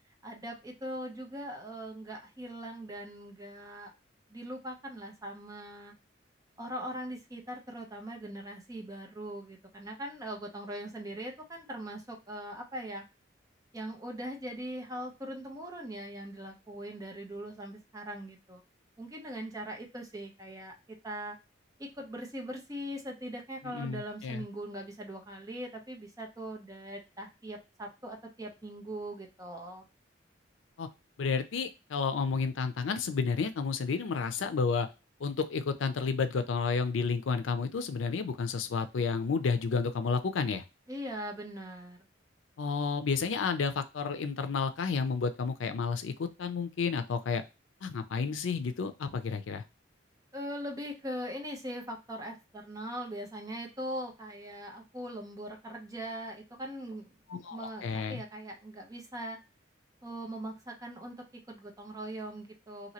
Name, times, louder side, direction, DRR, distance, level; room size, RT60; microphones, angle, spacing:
voice 1, 0.2-3.9 4.3-5.9 6.6-13.0 13.7-18.6 19.0-20.7 21.0-21.4 21.8-29.8 40.9-42.0 50.3-57.2 57.5-59.4 60.0-61.2 61.5-62.9, right 1 dB, 20° right, 2 dB, 0.7 m, -41 dB
voice 2, 23.6-24.4 30.8-30.9 31.2-34.9 35.2-40.6 42.6-47.4 47.8-49.6 57.3-58.2, left 5 dB, 85° left, 10 dB, 0.4 m, -31 dB
2.9 x 2.7 x 2.8 m, 0.27 s
head